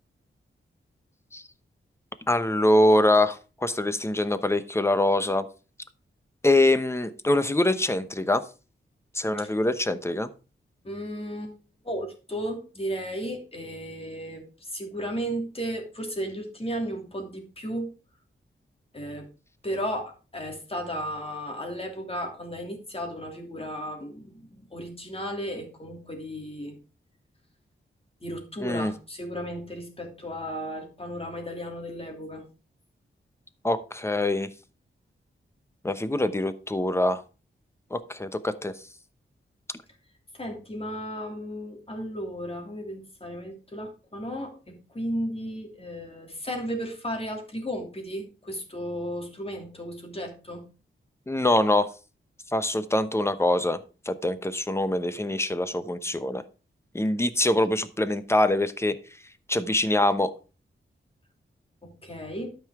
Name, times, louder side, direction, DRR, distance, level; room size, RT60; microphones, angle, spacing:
voice 1, 2.3-5.4 6.4-8.4 9.1-10.3 28.6-28.9 33.6-34.5 35.8-37.2 37.9-38.7 51.3-51.9 52.5-53.8 54.1-56.4 56.9-59.0 59.5-60.3, left 1 dB, 10° left, 12 dB, 0.8 m, -24 dB
voice 2, 10.8-11.5 11.8-17.9 18.9-19.3 19.6-26.8 28.2-32.4 40.3-50.7 61.8-62.5, equal, 30° left, 2 dB, 2.9 m, -34 dB
12.5 x 5.5 x 4.8 m, 0.34 s
wide cardioid pair, 125°, 21 cm